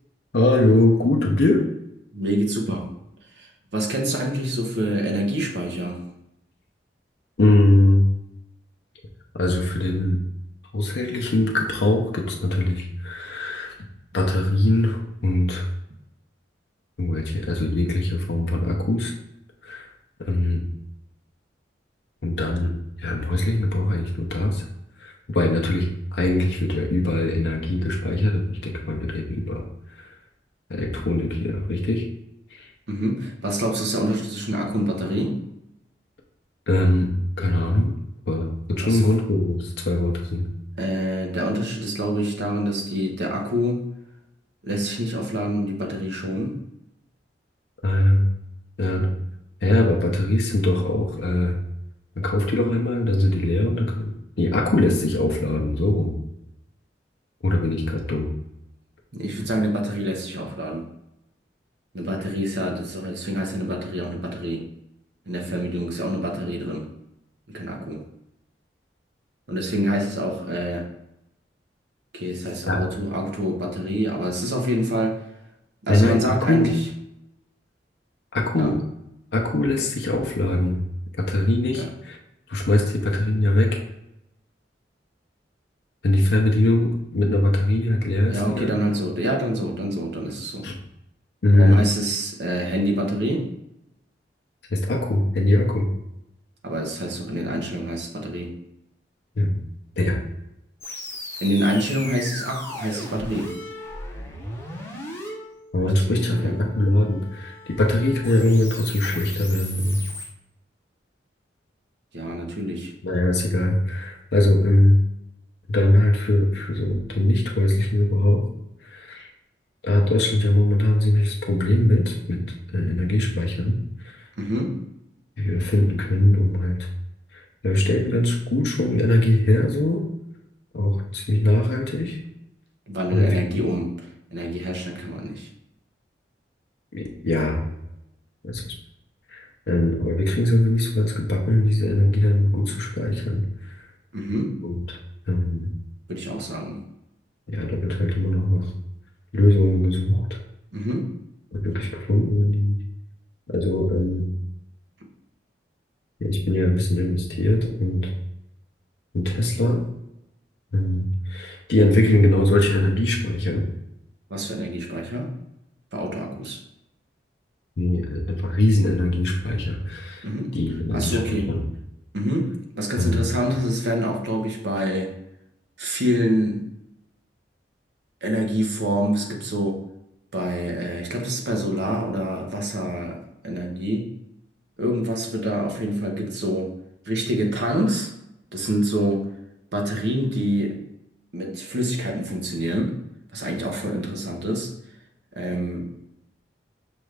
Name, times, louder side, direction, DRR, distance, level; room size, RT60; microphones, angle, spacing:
voice 1, 0.3-1.7 7.4-8.1 9.3-10.2 10.7-13.8 14.1-15.7 17.0-19.1 19.6-19.9 20.2-20.6 22.2-24.6 25.0-29.6 30.0-30.1 30.7-32.0 32.5-32.7 36.7-37.1 37.4-37.9 38.3-40.5 47.8-48.3 48.8-49.1 49.6-51.6 52.2-56.2 57.4-58.3 72.7-72.8 75.9-76.7 78.3-78.8 79.3-80.8 81.2-82.2 82.5-83.8 86.0-88.8 90.6-90.7 91.4-91.8 94.7-95.9 99.4-99.6 100.0-100.2 105.7-110.0 113.0-115.0 115.7-118.5 118.8-119.3 119.8-122.4 122.7-124.2 125.4-126.9 127.3-130.1 130.7-132.2 133.1-133.6 136.9-137.6 138.4-138.7 139.3-143.7 144.6-144.7 145.3-145.7 147.5-148.7 149.3-150.4 151.5-152.8 153.5-154.3 156.2-158.1 159.1-159.8 160.7-163.7 167.8-170.3 170.5-171.6 173.0-173.3, left 1 dB, 65° left, 0 dB, 0.6 m, -21 dB
voice 2, 2.1-2.9 3.4-6.0 32.9-35.4 38.8-39.0 40.8-43.9 44.6-46.6 59.1-60.9 61.9-64.6 65.3-66.9 67.5-68.0 69.5-70.9 72.1-75.2 75.8-76.7 78.6-78.7 81.7-81.9 88.3-90.7 91.5-93.5 96.6-98.5 101.4-103.5 105.8-106.7 112.1-112.9 124.4-124.8 132.9-135.5 144.1-144.6 146.1-146.8 150.7-151.1 164.3-165.3 165.9-166.6 170.2-170.5 170.9-171.5 172.1-175.1 175.8-176.7 178.2-179.8 180.3-183.2 183.4-184.1 184.8-186.7 187.0-188.1 188.5-189.3 189.7-190.8 191.3-193.0 193.3-194.7 195.3-195.9, equal, 70° right, 1 dB, 0.8 m, -26 dB
sound 1, 100.8-110.3, left 1 dB, 15° left, 0.8 m, -37 dB
6.1 x 2.5 x 3.2 m, 0.83 s
head